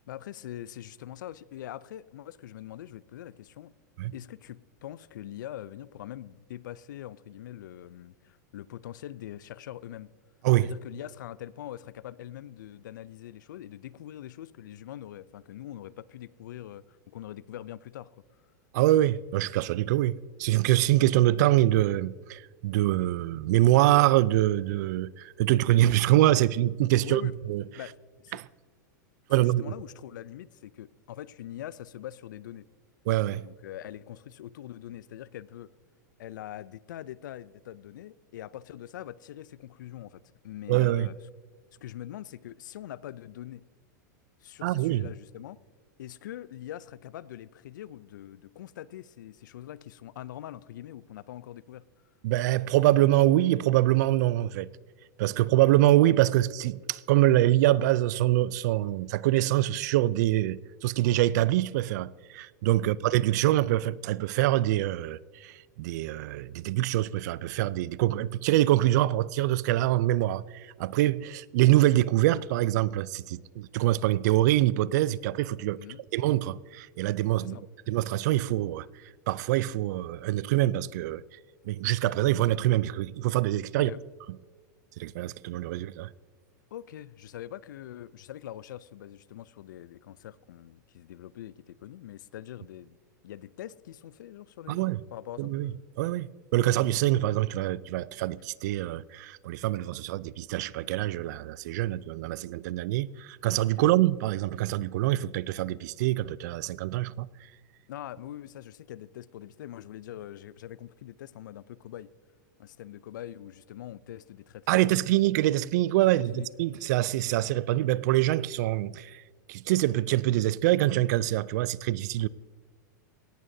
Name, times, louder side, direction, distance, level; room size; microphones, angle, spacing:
voice 1, 0.0-3.7 4.1-10.1 10.6-18.1 27.0-27.3 27.8-27.9 28.2-28.4 29.4-32.6 33.4-35.7 36.2-41.2 41.8-43.6 44.4-45.6 46.0-51.9 62.8-62.9 75.7-76.0 77.4-77.6 83.7-84.0 86.7-93.0 93.2-95.5 103.6-103.9 107.9-112.1 112.6-115.2 116.2-116.5, left 12 dB, 80° left, 0.4 m, -43 dB
voice 2, 18.7-27.2 27.5-27.6 28.3-28.4 29.3-29.6 33.1-33.4 40.7-41.1 44.6-45.1 52.2-54.7 55.2-75.8 76.1-77.6 77.9-78.9 79.3-81.2 81.6-83.9 85.0-86.1 94.7-95.0 95.4-95.7 96.0-107.3 114.7-119.2 119.5-122.3, right 15 dB, 65° right, 0.4 m, -25 dB
17.5 x 11.0 x 2.7 m
hypercardioid pair, 120°, 10 cm